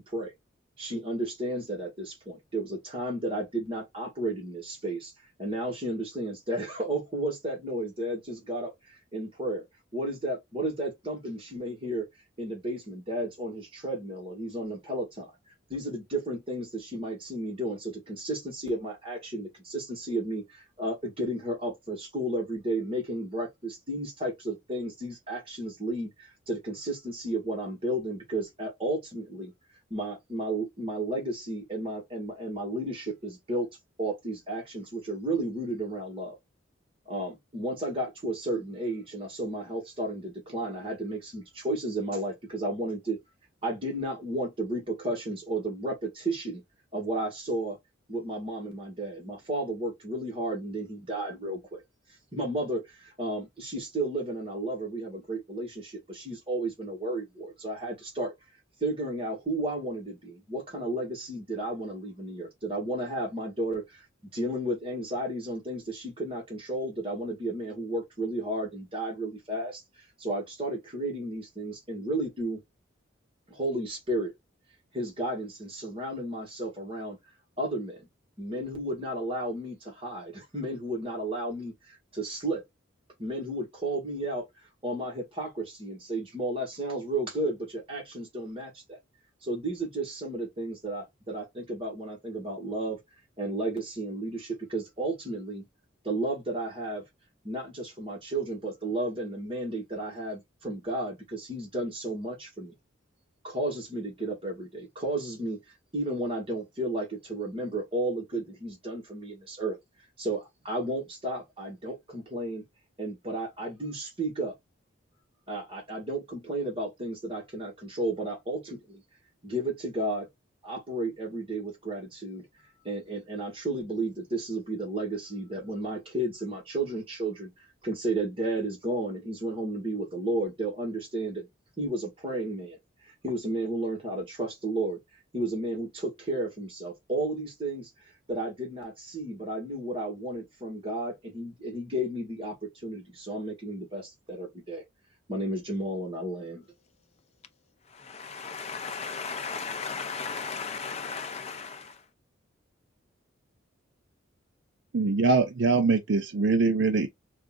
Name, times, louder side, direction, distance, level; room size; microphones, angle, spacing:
voice 1, 0.8-5.1 5.4-9.6 9.9-12.1 12.4-15.3 15.7-29.5 29.9-33.7 34.0-36.4 37.1-43.2 43.6-46.6 46.9-47.8 48.1-51.8 52.3-58.3 58.8-64.0 64.3-72.6 73.5-74.3 74.9-77.2 77.6-78.1 78.4-82.6 83.2-84.5 84.8-89.0 89.4-93.0 93.4-95.6 96.0-97.0 97.4-102.7 103.4-105.6 105.9-109.8 110.2-112.6 113.0-114.5 115.5-119.0 119.4-120.3 120.6-122.5 122.8-127.5 127.8-131.5 131.8-135.0 135.3-144.8 145.3-146.7, right 1 dB, 25° right, 1.4 m, -33 dB
voice 2, 148.1-151.9, left 5 dB, 30° left, 0.6 m, -35 dB
voice 3, 154.9-157.1, right 4 dB, 60° right, 0.5 m, -23 dB
3.7 x 2.5 x 2.2 m
head